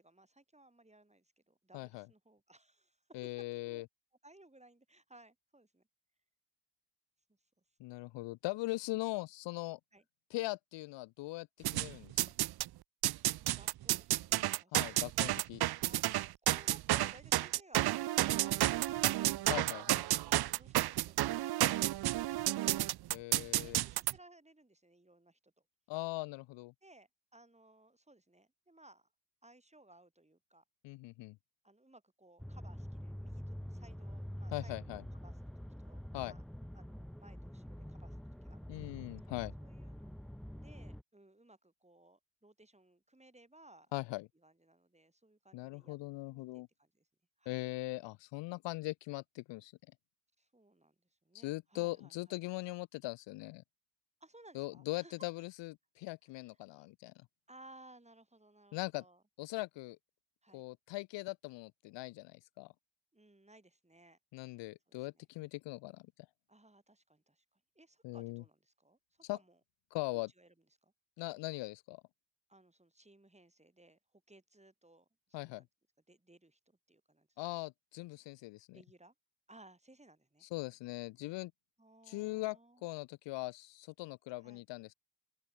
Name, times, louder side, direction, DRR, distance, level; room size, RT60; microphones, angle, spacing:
voice 1, 0.0-3.8 4.2-5.8 9.9-10.0 13.4-15.1 15.8-16.1 16.5-19.3 23.5-25.5 26.8-29.1 29.4-30.6 31.6-36.4 36.7-40.3 40.6-43.9 44.4-46.0 46.3-47.1 47.4-47.6 50.4-51.0 51.2-52.4 54.2-55.3 56.3-56.4 57.5-59.2 60.4-60.6 63.1-64.2 64.9-65.2 66.5-69.0 69.3-69.6 70.1-70.5 70.8-70.9 72.5-75.7 76.1-77.6 78.7-79.1 79.5-80.5 81.8-82.8 84.4-84.6, right 2 dB, 15° right, 7.3 m, -61 dB
voice 2, 1.7-2.1 3.1-3.9 7.8-9.8 10.3-11.5 11.7-12.1 14.7-15.6 19.5-20.1 23.1-23.8 25.9-26.7 30.8-31.4 34.5-35.0 36.1-36.3 38.7-39.5 43.9-44.3 45.5-46.7 47.5-49.7 51.3-53.6 54.5-57.3 58.7-59.0 59.4-60.0 60.5-62.7 64.3-66.0 68.0-68.4 69.2-69.4 69.9-70.3 71.2-72.0 75.3-75.6 77.4-78.8 80.4-81.5 82.1-84.9, left 20 dB, 70° left, 0.5 m, -40 dB
sound 1, 11.6-12.7 13.0-24.1, right 15 dB, 55° right, 0.6 m, -31 dB
sound 2, 32.4-41.0, equal, ahead, 0.3 m, -46 dB
open air
supercardioid pair, 50°, 45 cm